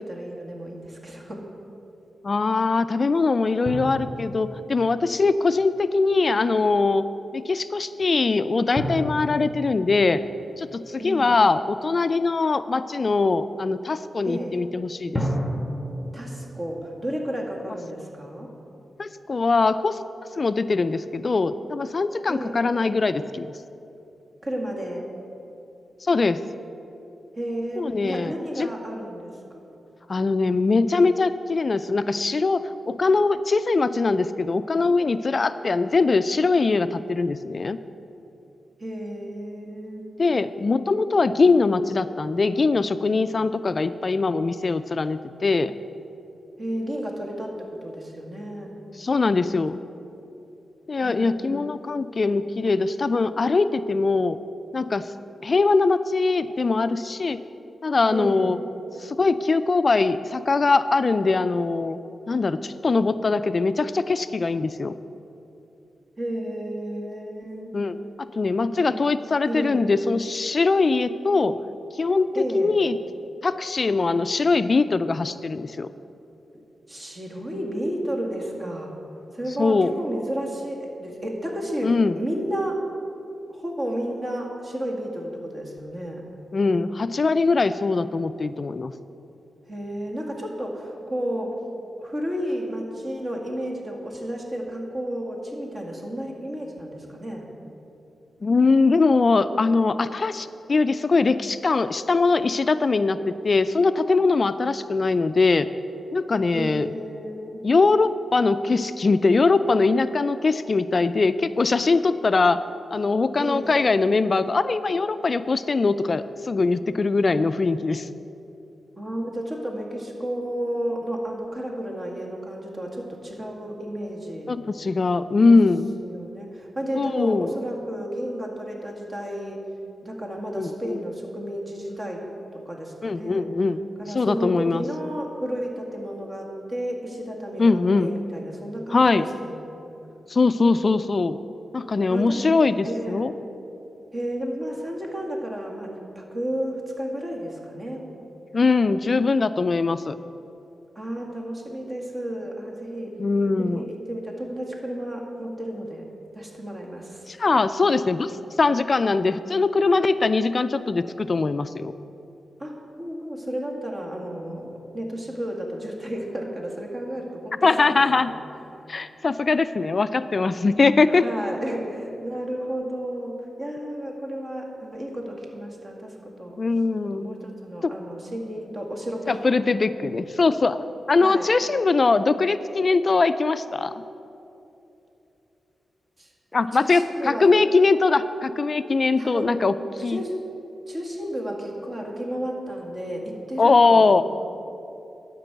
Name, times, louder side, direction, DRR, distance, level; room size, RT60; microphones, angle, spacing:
voice 1, 0.0-1.5 11.0-11.4 14.2-14.6 16.1-18.5 22.3-22.6 24.4-25.1 27.4-29.6 38.8-40.2 46.6-48.7 51.0-52.0 58.1-58.5 66.2-67.7 68.7-69.0 69.5-69.9 72.4-72.8 76.9-79.0 79.3-82.8 83.5-86.3 89.7-91.5 92.0-97.5 106.5-107.6 113.4-113.7 119.0-124.5 125.5-125.6 126.0-129.6 130.0-132.2 132.5-133.5 134.0-139.5 139.8-139.9 142.1-142.5 142.8-143.3 144.1-148.1 151.0-153.2 153.6-156.1 156.4-157.2 162.6-167.9 168.2-168.4 171.1-176.6 177.0-179.5 181.2-181.5 186.2-186.3 186.7-187.5 189.2-189.7 190.1-190.4 190.9-194.2, equal, 35° right, 0 dB, 1.9 m, -32 dB
voice 2, 2.2-7.0 7.3-10.2 10.6-15.2 19.0-20.0 20.4-23.5 26.0-26.4 27.8-28.7 30.1-37.8 40.2-45.7 48.9-49.8 50.9-54.4 54.7-55.1 55.4-57.4 57.8-58.6 59.0-62.0 62.3-64.9 67.7-71.6 71.9-73.0 73.4-75.9 79.6-79.9 81.8-82.2 86.5-88.9 98.4-105.7 106.1-106.9 107.6-112.6 112.9-118.1 124.5-125.9 127.0-127.5 130.6-131.0 133.0-133.8 134.1-134.8 137.6-138.1 138.9-139.3 140.3-141.4 141.7-143.3 148.5-150.2 153.2-153.9 157.3-161.9 167.6-168.3 168.9-171.2 176.6-177.3 177.8-177.9 179.3-183.9 186.5-189.8 190.0-190.2 193.6-194.2, left 3 dB, 45° left, 12 dB, 0.3 m, -22 dB
sound 1, 3.7-5.9 8.8-11.7 15.1-17.0, equal, ahead, 1.4 m, -33 dB
12.0 x 5.2 x 8.0 m, 2.8 s
cardioid pair, 80°, 0 cm